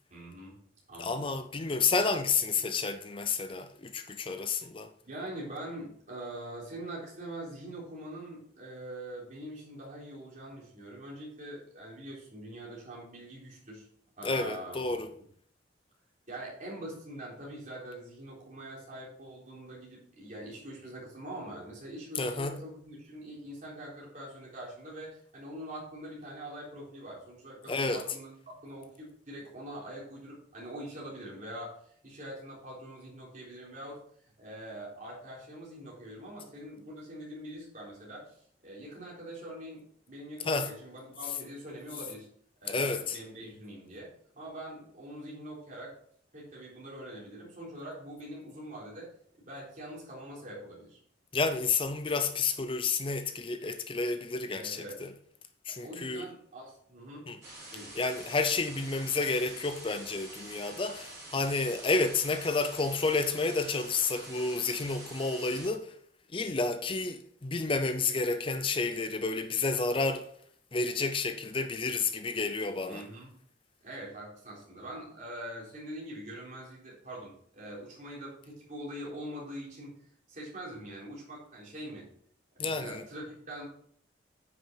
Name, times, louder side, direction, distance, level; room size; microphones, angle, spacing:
voice 1, 0.1-0.6 0.9-1.3 4.3-4.6 5.0-13.9 14.2-15.0 16.3-28.3 28.6-31.8 32.0-34.0 34.4-38.3 38.6-42.3 42.6-45.9 46.3-49.1 49.4-51.0 54.5-55.0 55.7-57.3 57.7-57.9 72.9-73.3 73.8-80.0 80.3-82.1 82.5-83.6, right 1 dB, 45° right, 3.8 m, -44 dB
voice 2, 1.0-4.9 14.2-15.1 22.2-22.6 27.7-28.0 40.4-40.7 42.7-43.2 51.3-55.1 55.7-56.3 57.3-57.4 57.9-65.9 66.3-70.3 70.7-73.0 82.6-83.0, left 4 dB, 30° left, 0.5 m, -30 dB
sound 1, 57.4-65.7, right 2 dB, 15° right, 4.2 m, -47 dB
9.2 x 6.2 x 4.4 m
head